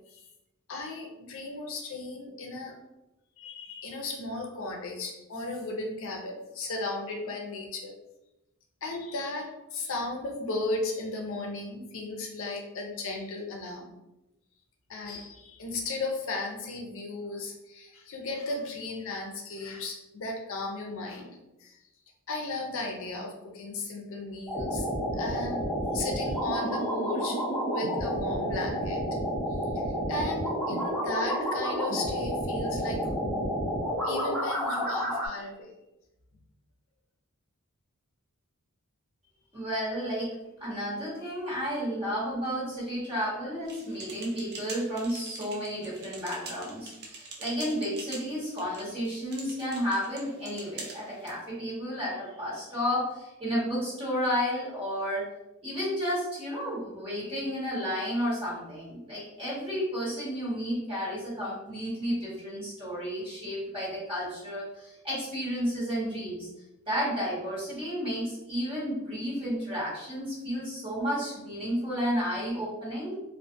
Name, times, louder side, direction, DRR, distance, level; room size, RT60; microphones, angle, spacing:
voice 1, 0.7-2.8 3.4-7.9 8.8-13.9 14.9-21.3 21.6-21.8 22.3-24.9 25.1-25.6 25.9-29.0 29.7-33.6 34.0-35.7, left 2 dB, 65° left, 1 dB, 0.5 m, -35 dB
Violin thru FX pedal, 24.5-35.3, equal, ahead, 0.8 m, -30 dB
voice 2, 39.5-55.3 55.6-66.5 66.9-73.2, equal, 25° right, -9 dB, 1.3 m, -32 dB
sound 1, 43.7-51.4, right 3 dB, 50° right, 0.5 m, -45 dB
2.4 x 2.3 x 2.5 m, 0.95 s
head